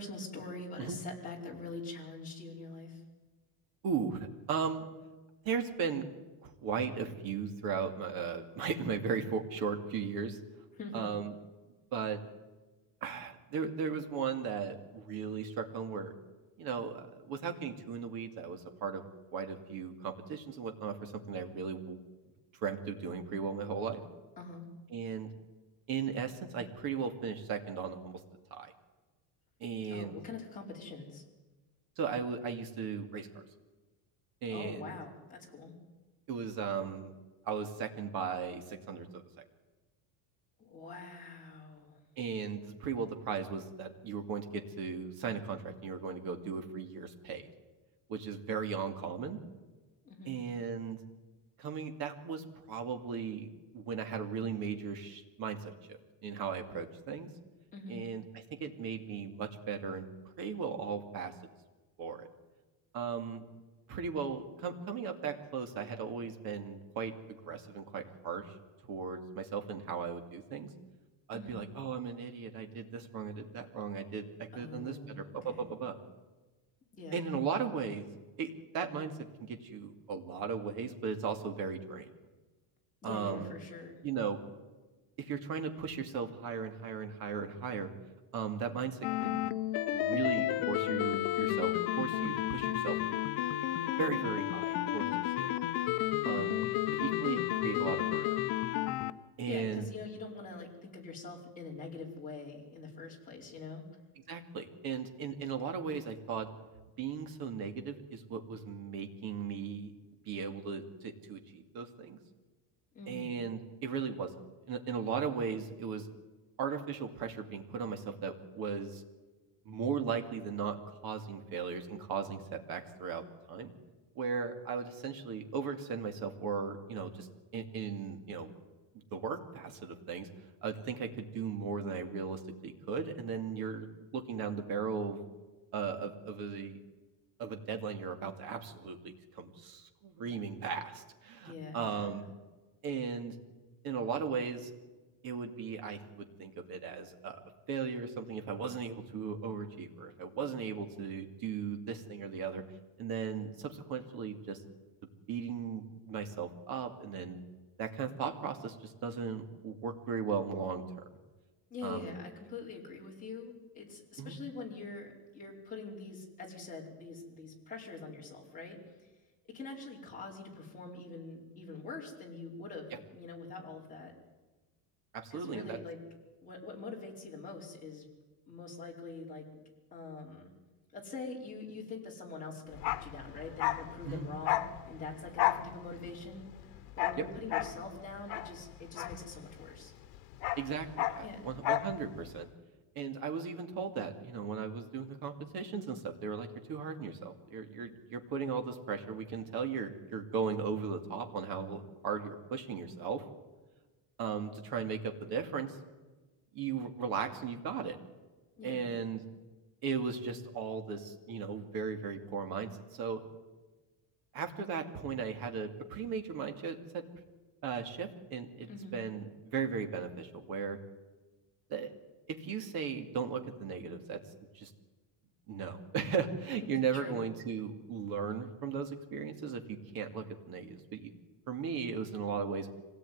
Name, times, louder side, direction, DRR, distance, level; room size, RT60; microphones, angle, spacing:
voice 1, 0.0-3.0 10.8-11.1 24.4-24.6 29.9-31.2 34.5-35.7 40.6-42.0 50.0-50.3 57.7-58.0 71.3-71.6 74.5-75.7 76.9-77.2 83.0-84.0 99.4-103.8 112.9-113.3 141.3-142.3 161.7-165.1 165.3-168.8 169.5-174.1 175.3-176.0 176.4-178.1 178.5-179.5 179.9-180.5 180.9-184.6 184.9-186.5 187.0-189.9 191.2-191.5 208.6-208.9 218.7-219.0 226.9-227.2, left 3 dB, 15° left, -3 dB, 4.9 m, -44 dB
voice 2, 3.8-4.9 5.4-6.1 6.4-10.4 10.9-11.3 11.9-12.2 13.0-16.1 16.6-19.0 19.3-22.0 22.6-24.0 24.9-25.3 25.9-28.2 28.5-28.7 29.6-30.2 32.0-33.4 34.4-35.0 36.3-37.1 37.4-39.1 42.2-47.4 48.1-49.4 50.2-51.0 51.6-53.5 53.7-57.3 57.9-60.0 60.4-61.3 62.0-62.3 62.9-63.5 63.9-68.5 68.8-70.7 71.3-75.9 77.1-78.1 78.4-79.1 79.4-82.1 83.0-83.5 84.0-84.4 85.2-87.9 88.3-89.4 89.9-93.0 94.0-95.5 96.2-96.6 96.9-98.3 99.4-99.9 104.3-106.5 107.0-109.9 110.3-112.2 113.1-114.3 114.7-116.1 116.6-119.0 119.6-123.2 123.5-123.7 124.1-127.3 127.5-128.5 129.1-130.3 130.6-135.2 135.7-136.8 137.4-142.2 142.8-143.4 143.8-144.7 145.2-147.4 147.7-152.6 153.0-154.6 155.3-157.4 157.8-160.9 161.8-162.1 164.2-164.4 175.1-175.8 184.0-184.2 187.2-187.3 190.6-192.5 193.0-203.3 204.2-205.8 206.5-208.0 208.6-209.2 209.8-213.2 214.3-217.0 217.6-220.8 221.7-221.9 222.3-224.2 224.5-224.7 225.5-231.1 231.5-232.7, right 6 dB, 45° right, 6 dB, 2.6 m, -37 dB
sound 1, 89.0-99.1, left 14 dB, 50° left, 1.0 m, -32 dB
Bark, 182.7-189.8 190.0-192.0 192.2-192.4, left 15 dB, 80° left, 1.3 m, -34 dB
25.0 x 17.5 x 9.6 m, 1.2 s
cardioid pair, 165°, 49 cm